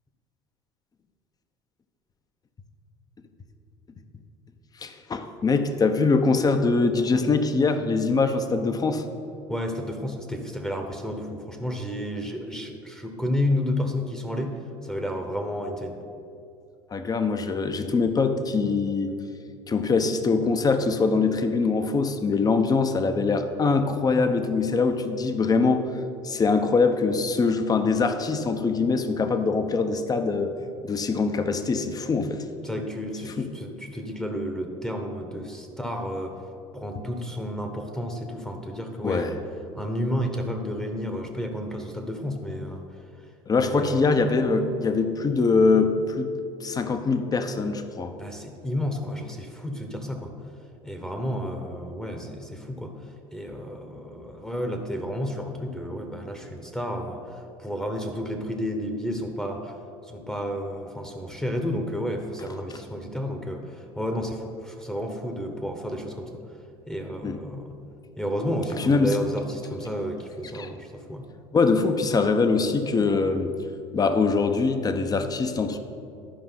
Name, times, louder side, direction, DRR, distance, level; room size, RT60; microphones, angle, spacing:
voice 1, 4.8-9.0 16.9-19.1 19.7-25.9 26.2-30.5 30.8-32.5 33.4-33.5 39.0-39.3 43.5-46.3 46.6-48.1 67.2-67.4 68.8-69.2 70.6-70.7 71.5-73.5 73.9-75.8, left 4 dB, 25° left, 8 dB, 0.8 m, -23 dB
voice 2, 9.5-16.0 32.6-36.3 36.7-39.4 39.7-43.0 43.6-44.7 48.2-50.3 50.8-59.7 60.0-66.4 66.9-67.8 68.2-71.3, equal, 5° left, 4 dB, 1.0 m, -31 dB
11.5 x 4.9 x 5.7 m, 2.5 s
hypercardioid pair, 80°, 14 cm